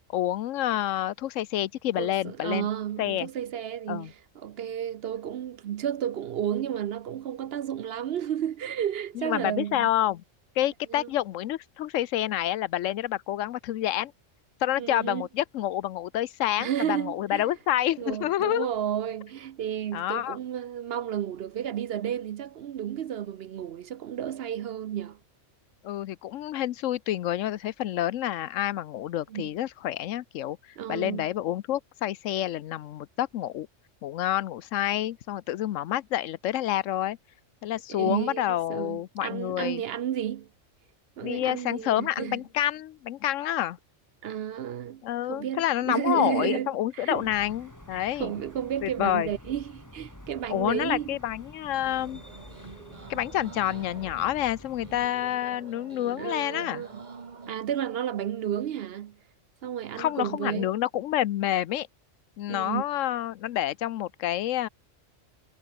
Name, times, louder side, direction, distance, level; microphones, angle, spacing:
voice 1, 0.1-2.7 3.0-3.3 3.9-4.1 9.2-10.2 10.6-14.1 14.6-18.7 19.9-20.4 25.8-30.6 30.9-33.7 34.0-37.2 37.6-39.8 41.2-43.8 45.0-48.3 48.8-49.3 50.5-52.2 53.1-56.8 60.0-61.9 62.4-64.7, left 13 dB, 80° left, 1.0 m, -28 dB
voice 2, 2.0-9.9 10.9-11.1 14.8-15.2 16.6-17.5 18.0-25.2 29.3-29.5 30.8-31.3 38.0-40.5 41.2-42.4 44.2-45.0 45.3-47.3 47.9-51.2 56.2-57.0 57.5-59.2 59.6-60.7 62.5-62.8, right 10 dB, 60° right, 0.7 m, -32 dB
sound 1, 47.1-55.1, left 1 dB, 15° left, 4.7 m, -48 dB
sound 2, 51.8-57.5, right 5 dB, 35° right, 1.3 m, -46 dB
omnidirectional pair, 1.3 m